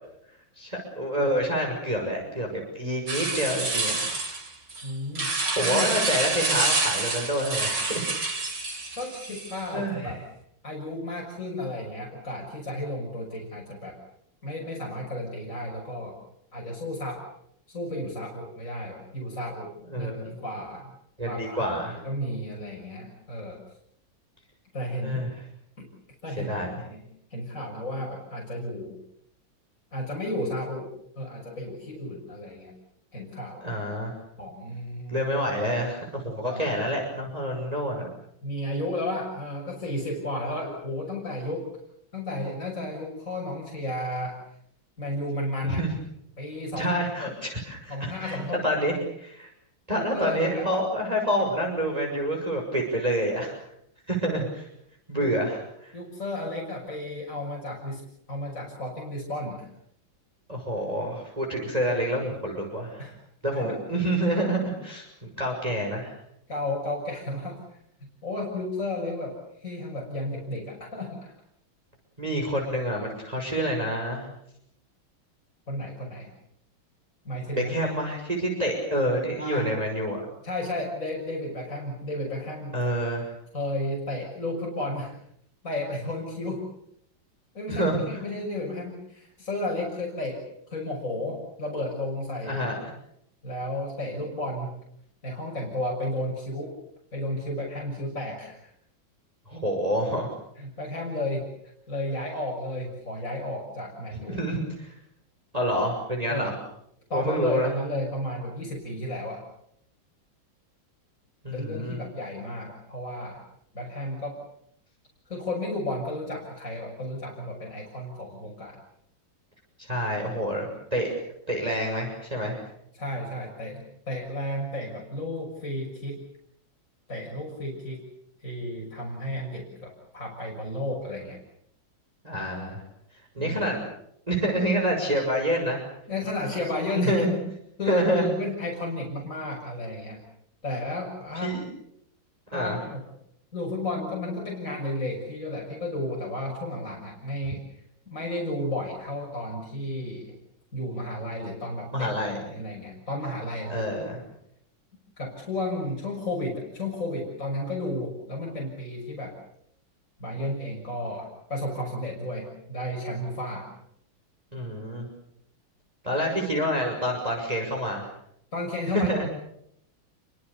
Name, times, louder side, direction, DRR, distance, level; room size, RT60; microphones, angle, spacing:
voice 1, 0.6-4.1 5.2-8.3 9.7-10.1 19.9-20.3 21.2-22.0 25.0-25.3 26.4-26.7 33.6-34.1 35.1-38.1 45.6-45.9 46.7-49.5 49.9-53.6 54.1-54.7 55.1-55.9 60.5-63.1 63.4-66.2 72.2-74.3 77.5-80.2 82.7-83.3 87.7-88.0 92.5-92.9 99.5-100.3 104.3-104.9 105.5-106.5 107.1-107.7 111.4-112.0 119.8-121.1 121.5-122.6 132.2-132.8 133.3-133.8 134.3-135.8 137.1-137.3 137.9-138.3 141.3-141.7 142.5-142.8 151.9-152.4 153.7-154.2 164.5-165.1 166.0-168.1 168.9-169.3, equal, 15° right, 0 dB, 6.4 m, -28 dB
sound 1, 3.1-9.7, right 3 dB, 55° right, 4.0 m, -28 dB
voice 2, 4.8-5.3 5.6-6.0 9.0-10.2 10.6-14.0 14.4-16.1 16.5-17.3 17.7-20.1 20.4-20.9 21.2-23.6 24.7-25.2 25.8-25.9 26.2-27.0 27.3-29.0 29.9-32.7 33.1-33.8 34.4-35.3 35.6-35.9 36.5-36.7 38.0-38.1 38.4-41.7 42.1-44.4 45.0-45.8 46.4-47.3 47.9-48.6 48.9-49.0 49.9-50.7 55.1-55.3 55.9-58.0 58.3-59.7 63.0-63.1 63.5-63.8 66.5-67.6 68.2-71.3 75.7-76.3 77.3-77.9 79.4-79.7 80.4-82.7 83.5-85.2 85.6-86.6 87.5-90.4 90.7-92.7 93.4-94.8 95.2-96.8 97.1-98.7 100.6-101.5 101.9-104.4 106.3-106.5 107.1-109.4 111.5-113.4 113.7-114.4 115.3-118.8 122.9-126.2 127.1-128.1 128.4-131.4 133.4-133.7 136.1-137.4 137.8-140.2 140.6-141.5 142.5-143.0 143.5-150.3 150.7-154.2 155.2-159.4 160.2-163.7 168.5-169.3, left 1 dB, 40° left, -2 dB, 7.0 m, -33 dB
29.0 x 25.0 x 7.0 m, 0.74 s
omnidirectional pair, 2.2 m